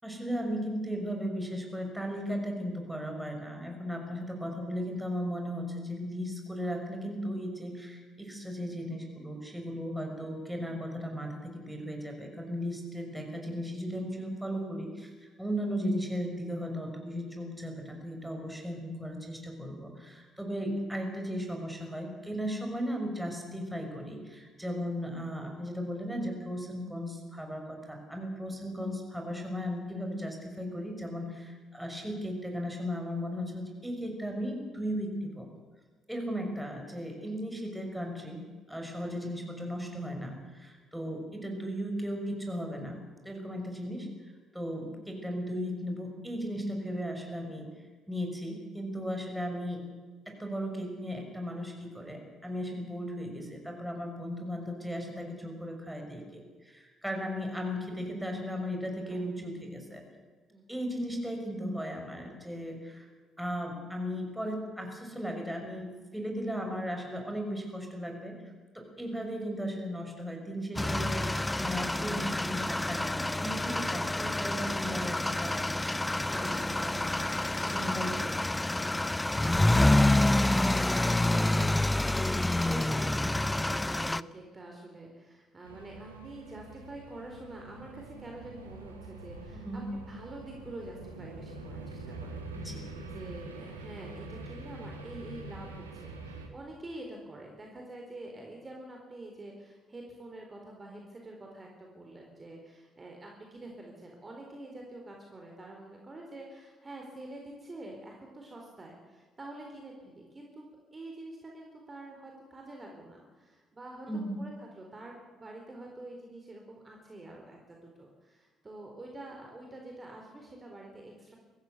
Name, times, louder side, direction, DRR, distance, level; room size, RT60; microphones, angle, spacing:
voice 1, 0.0-35.5 36.1-38.4 38.7-43.0 43.2-44.1 44.5-47.7 48.1-49.8 50.3-60.0 60.7-63.0 63.4-68.4 68.7-78.8 89.6-89.8 92.5-92.8 114.1-114.4, equal, 5° right, 2 dB, 6.2 m, -36 dB
sound 1, 70.8-84.2, left 1 dB, 10° left, 0.6 m, -28 dB
voice 2, 79.6-121.4, right 2 dB, 25° right, 1 dB, 4.1 m, -47 dB
sound 2, 85.6-96.5, right 2 dB, 80° right, 1.9 m, -45 dB
23.0 x 15.5 x 8.3 m, 1.4 s
figure-of-eight pair, 45°, 0 cm